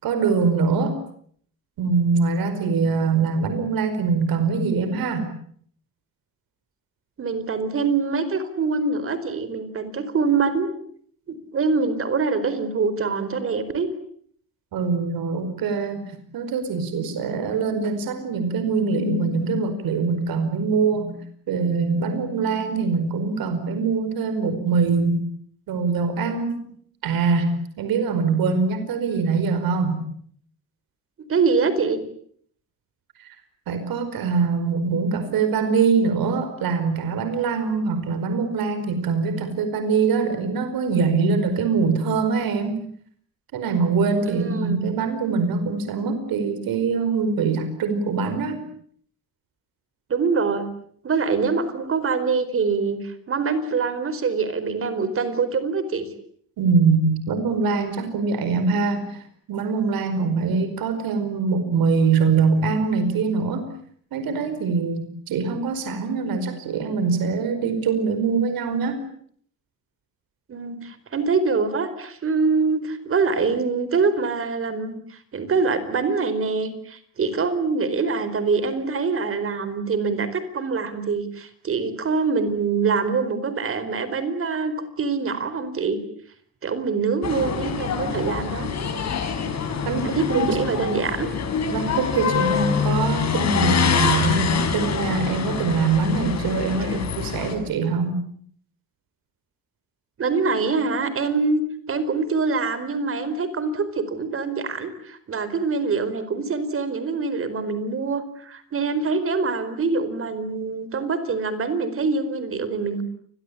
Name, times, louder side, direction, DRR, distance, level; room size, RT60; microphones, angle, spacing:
voice 1, 0.0-0.9 1.8-5.3 14.7-21.2 21.5-25.2 25.7-26.7 27.0-30.0 33.7-42.8 43.5-48.7 56.6-59.2 59.5-63.7 64.1-69.0 89.8-90.8 91.7-98.2, right 4 dB, 75° right, 9 dB, 5.0 m, -23 dB
voice 2, 7.2-10.7 11.3-13.9 31.3-32.0 44.3-44.8 50.1-50.7 51.0-56.1 60.2-60.4 70.5-86.0 86.6-88.7 90.0-91.3 96.8-97.0 100.2-101.6 101.9-113.0, right 4 dB, 35° right, 13 dB, 4.6 m, -24 dB
sound 1, 87.2-97.5, left 6 dB, 45° left, 7.0 m, -25 dB
29.5 x 23.0 x 8.6 m, 0.63 s
cardioid pair, 160°, 35 cm